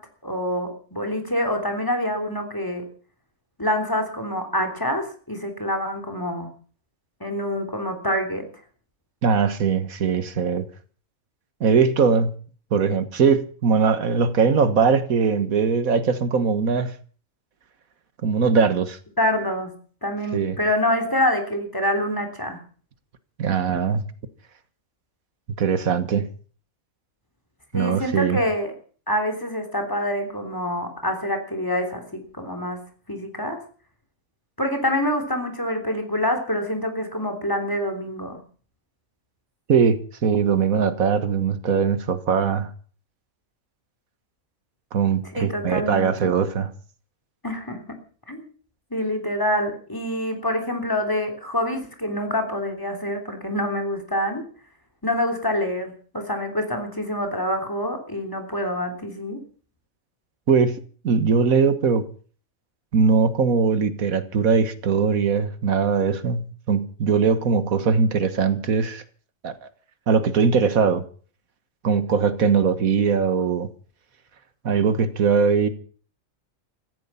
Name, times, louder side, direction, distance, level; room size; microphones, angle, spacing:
voice 1, 0.2-2.8 3.6-6.5 7.2-8.4 19.2-19.7 20.0-22.6 27.7-28.7 29.1-32.8 33.1-33.6 34.6-38.4 45.3-46.3 47.4-47.8 48.3-48.5 48.9-54.4 55.0-59.4, left 1 dB, 15° left, 3.4 m, -26 dB
voice 2, 9.2-10.7 11.6-12.3 12.7-17.0 18.2-19.0 20.3-20.6 23.4-24.1 25.6-26.3 27.7-28.4 39.7-42.7 44.9-46.7 60.5-62.1 62.9-69.0 69.4-69.5 70.1-71.0 71.8-73.7 74.6-75.7, right 5 dB, 90° right, 1.9 m, -21 dB
16.0 x 14.5 x 5.8 m
omnidirectional pair, 1.4 m